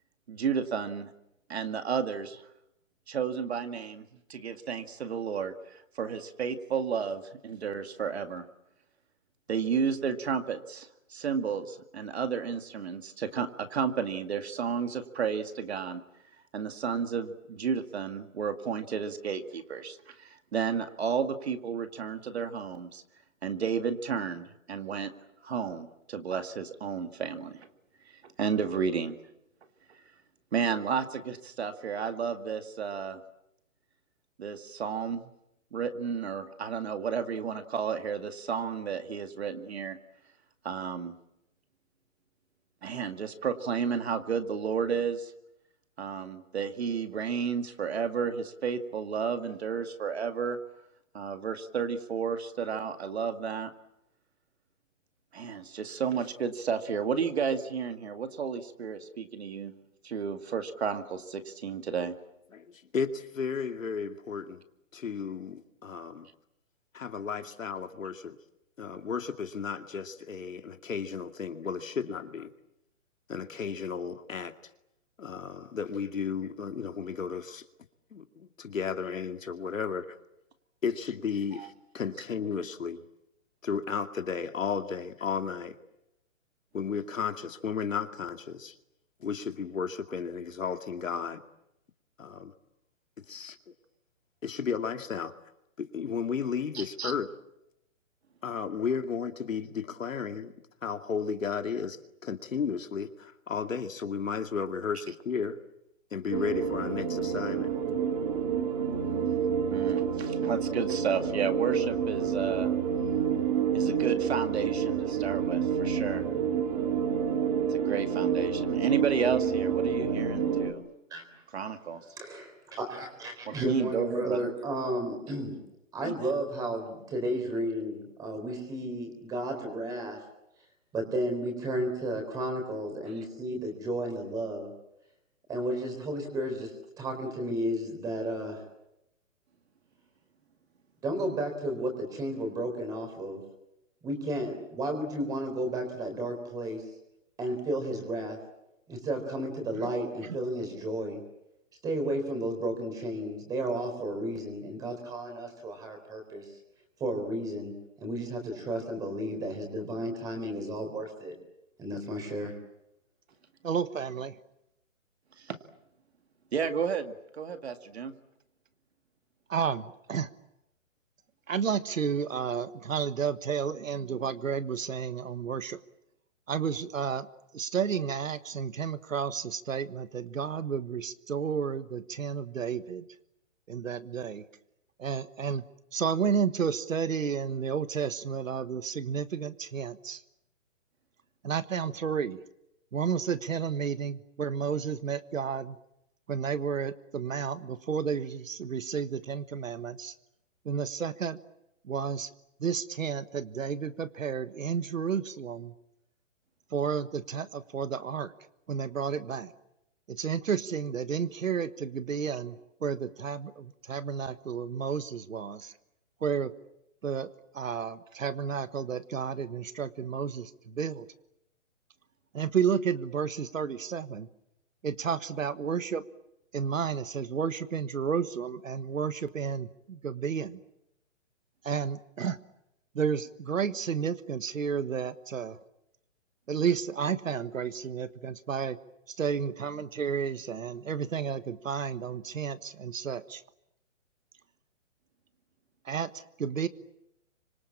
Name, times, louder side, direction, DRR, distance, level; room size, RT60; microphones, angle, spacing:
voice 1, 0.3-1.1 1.5-2.4 3.1-8.5 9.5-16.0 16.5-23.0 23.4-25.1 25.4-27.7 28.4-29.2 29.9-30.0 30.5-33.2 34.4-35.3 35.7-40.0 40.6-41.2 42.8-45.3 46.0-50.6 51.1-53.7 55.3-59.7 60.0-62.2 81.6-81.7 96.7-97.1 109.7-112.7 113.7-116.2 117.7-120.8 121.5-122.0 123.5-124.5 126.0-126.1 165.4-165.6 166.5-168.1, right 6 dB, 55° right, 8 dB, 2.2 m, -32 dB
voice 2, 62.5-64.6 64.9-66.3 66.9-68.4 68.8-72.5 73.3-74.5 75.2-77.6 78.1-80.2 80.8-83.0 83.6-85.8 86.7-88.8 89.2-91.4 92.2-92.5 93.2-93.7 94.4-95.3 95.8-97.3 98.4-100.5 100.8-105.6 106.1-107.7, left 6 dB, 80° left, 7 dB, 2.4 m, -34 dB
sound 1, 106.3-120.7, right 8 dB, 30° right, 3.1 m, -28 dB
voice 3, 122.2-125.6 125.9-130.2 130.9-134.7 135.5-138.7 141.0-143.4 144.0-146.9 147.4-148.4 148.9-151.2 151.8-156.4 157.0-157.7 158.0-161.3 161.8-162.6, right 1 dB, 10° right, 5 dB, 3.9 m, -33 dB
voice 4, 163.6-164.4 169.5-170.3 171.5-175.8 176.5-177.3 177.5-183.1 183.7-184.4 185.0-185.6 185.9-190.2 191.4-192.4 192.9-195.8 196.3-200.1 200.6-201.4 201.8-202.3 202.6-205.7 206.7-208.3 208.7-209.5 210.1-215.7 216.2-216.5 217.0-221.1 222.3-224.3 224.8-226.1 226.5-230.6 231.6-232.4 232.9-235.6 236.5-238.8 239.1-243.4 245.8-246.7, right 7 dB, 80° right, 14 dB, 1.4 m, -31 dB
29.5 x 25.5 x 7.3 m, 0.85 s
hypercardioid pair, 170°, 39 cm